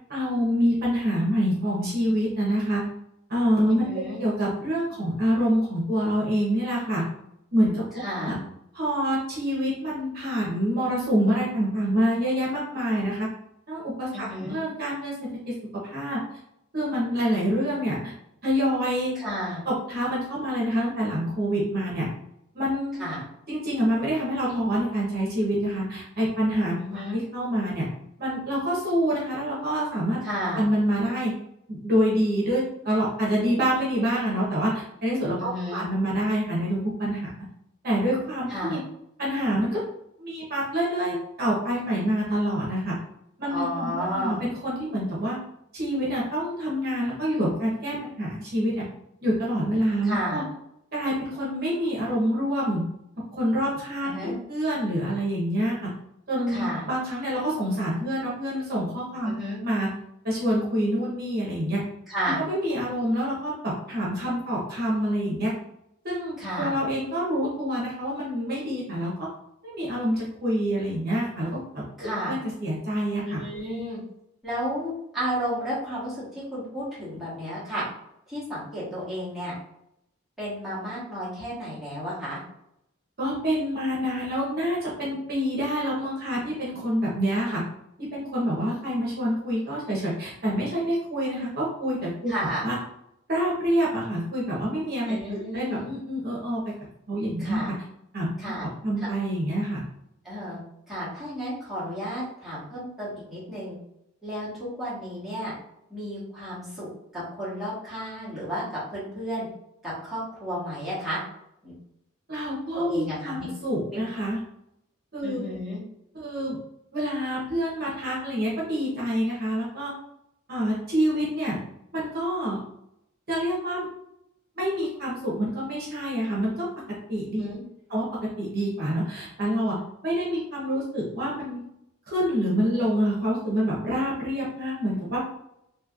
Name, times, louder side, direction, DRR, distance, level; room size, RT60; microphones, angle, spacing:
voice 1, 0.1-2.9 3.3-7.0 7.5-7.8 8.2-8.4 8.7-13.3 13.7-15.1 15.5-15.6 15.9-16.2 16.7-18.1 18.4-19.1 19.7-22.1 22.5-23.0 23.5-27.8 28.2-30.2 30.5-31.3 31.7-37.3 37.8-38.8 39.2-39.8 40.2-43.0 43.4-45.4 45.7-48.8 49.2-50.4 50.9-52.8 53.3-55.9 56.3-59.3 59.6-59.9 60.2-61.8 62.5-65.5 66.0-69.3 69.6-73.4 83.2-87.6 88.0-92.3 92.6-92.8 93.3-96.7 97.1-97.6 98.1-98.3 98.8-99.8 112.3-114.4 115.1-115.5 116.1-116.6 116.9-119.9 120.5-121.6 121.9-122.6 123.3-123.9 124.6-126.7 127.1-127.5 127.9-128.1 128.4-131.6 132.1-135.2, equal, 45° right, -6 dB, 0.9 m, -26 dB
voice 2, 3.7-4.2 7.9-8.4 14.1-14.6 19.1-19.6 23.0-23.2 26.8-27.2 30.2-30.6 35.4-35.9 38.5-38.8 43.5-44.4 50.0-50.5 54.0-54.3 56.5-56.8 59.2-59.6 62.1-62.4 66.4-66.8 72.0-72.3 73.2-74.0 74.4-77.8 78.3-79.5 80.4-82.4 92.3-92.7 95.1-95.9 97.4-97.7 98.4-98.7 100.2-100.6 100.9-103.8 104.2-105.5 105.9-106.9 107.1-109.5 109.8-111.2 111.6-111.7 112.9-113.5 113.9-114.0 115.2-115.8 127.4-127.6, equal, ahead, -11 dB, 1.3 m, -32 dB
3.1 x 2.8 x 2.4 m, 0.78 s
head